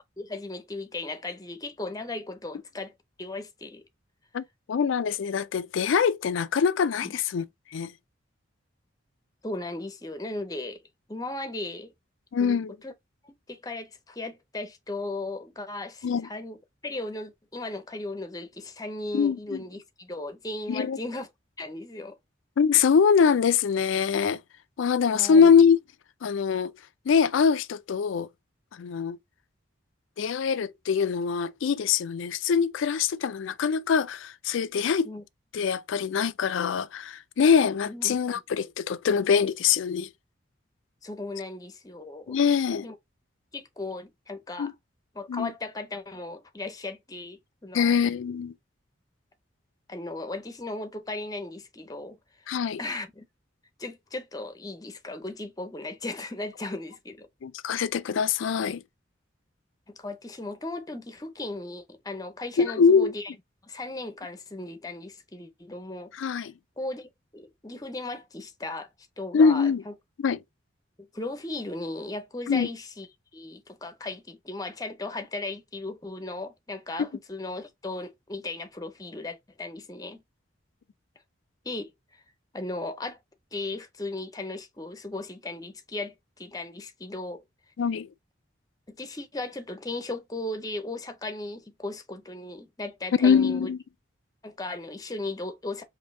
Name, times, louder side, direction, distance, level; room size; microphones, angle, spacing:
voice 1, 0.2-2.9 3.2-3.8 7.0-7.2 9.4-10.8 11.1-11.9 12.4-12.9 13.2-21.3 21.6-22.2 25.1-25.5 35.0-35.2 35.6-35.7 37.9-38.4 41.0-42.3 42.8-43.0 43.5-44.7 45.1-48.0 49.9-53.2 53.8-57.3 59.9-63.3 63.6-66.1 66.8-68.9 69.2-69.9 71.0-73.1 73.3-80.2 81.6-82.2 82.5-83.2 83.5-87.4 88.9-93.7 94.4-95.8, left 2 dB, 20° left, 0.6 m, -36 dB
voice 2, 4.3-7.4 7.7-7.9 12.3-12.8 16.0-16.3 19.1-19.6 20.7-21.0 22.6-24.4 24.8-25.8 26.2-26.7 27.1-28.3 28.7-29.2 30.2-35.1 35.5-40.1 42.3-42.9 44.6-44.7 45.3-45.5 47.7-48.5 52.5-52.8 57.4-58.8 62.6-63.1 66.1-66.5 69.3-69.8 70.2-70.4 72.5-72.7 87.8-88.1 93.2-93.8, left 6 dB, 80° left, 0.4 m, -23 dB
5.2 x 2.7 x 2.6 m
head